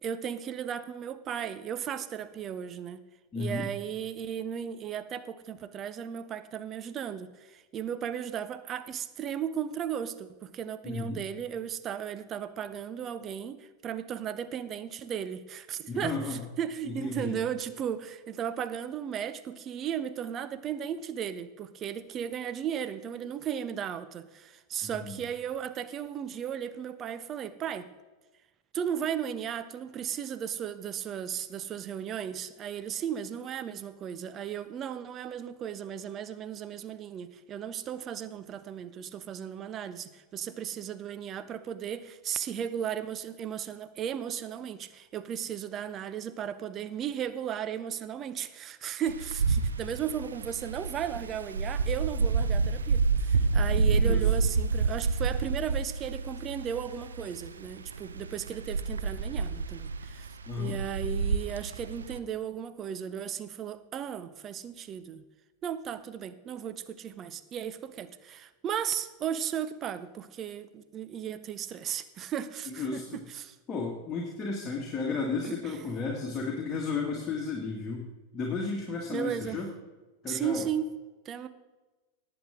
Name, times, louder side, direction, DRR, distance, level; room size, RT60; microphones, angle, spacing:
voice 1, 0.0-3.0 3.4-27.9 28.7-60.3 60.6-65.2 65.6-73.6 75.4-75.8 79.1-79.6 80.3-80.9 81.3-81.5, right 9 dB, 30° right, 13 dB, 0.7 m, -35 dB
voice 2, 3.3-3.7 10.8-11.2 15.9-16.4 16.8-17.4 24.8-25.2 53.9-54.2 60.5-60.8 72.8-73.2 73.7-78.0 78.3-79.7 80.2-80.6, left 4 dB, 25° left, -2 dB, 2.0 m, -33 dB
Wind, 49.1-62.2, right 4 dB, 75° right, 0.6 m, -28 dB
18.5 x 8.1 x 3.6 m, 1.2 s
figure-of-eight pair, 90°, 0 cm